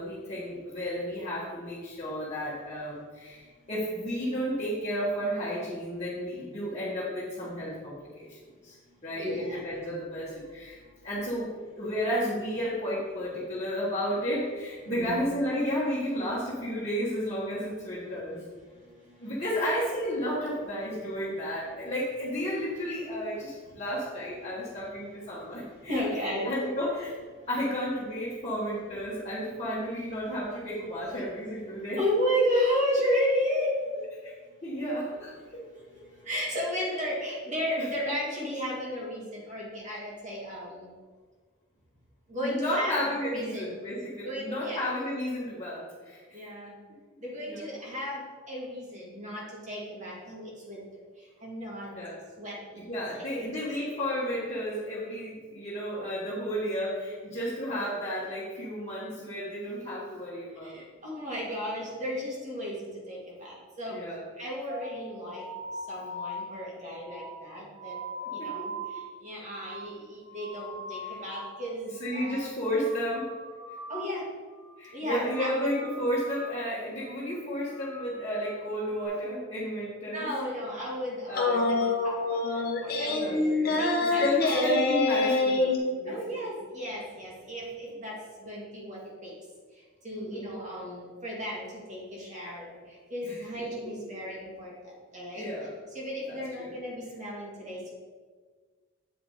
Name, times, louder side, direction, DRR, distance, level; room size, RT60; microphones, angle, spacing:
voice 1, 0.0-8.7 9.0-10.8 11.0-18.4 19.2-26.0 26.4-27.1 27.5-32.0 34.2-34.3 34.6-35.6 37.8-37.9 42.4-46.4 47.5-47.7 51.9-52.2 52.9-60.8 63.9-64.2 68.2-68.6 71.0-71.2 72.0-73.4 74.8-80.3 81.2-81.9 83.2-83.8 84.2-86.6 90.1-90.5 93.2-93.7 95.3-95.7 96.3-96.7, equal, 30° left, -9 dB, 1.6 m, -32 dB
voice 2, 9.1-9.7 14.8-15.2 19.0-19.1 25.9-26.7 31.1-31.3 31.9-33.7 36.2-40.9 42.3-43.7 44.2-45.1 46.3-46.8 47.2-50.8 51.4-51.9 52.4-52.8 53.1-54.0 60.6-64.0 64.4-65.4 65.9-67.9 68.3-72.5 73.9-74.2 74.9-75.7 80.0-83.3 83.8-84.7 86.1-89.3 90.0-95.5 95.9-97.9, equal, 35° right, -5 dB, 2.0 m, -34 dB
sound 1, 64.7-71.7 71.9-72.4 72.7-74.2 74.4-74.9 75.2-76.7 77.0-77.4 77.7-79.1, right 1 dB, 55° right, 2.2 m, -42 dB
sound 2, 81.3-85.8, left 3 dB, 45° left, 1.1 m, -26 dB
8.2 x 4.8 x 5.0 m, 1.5 s
head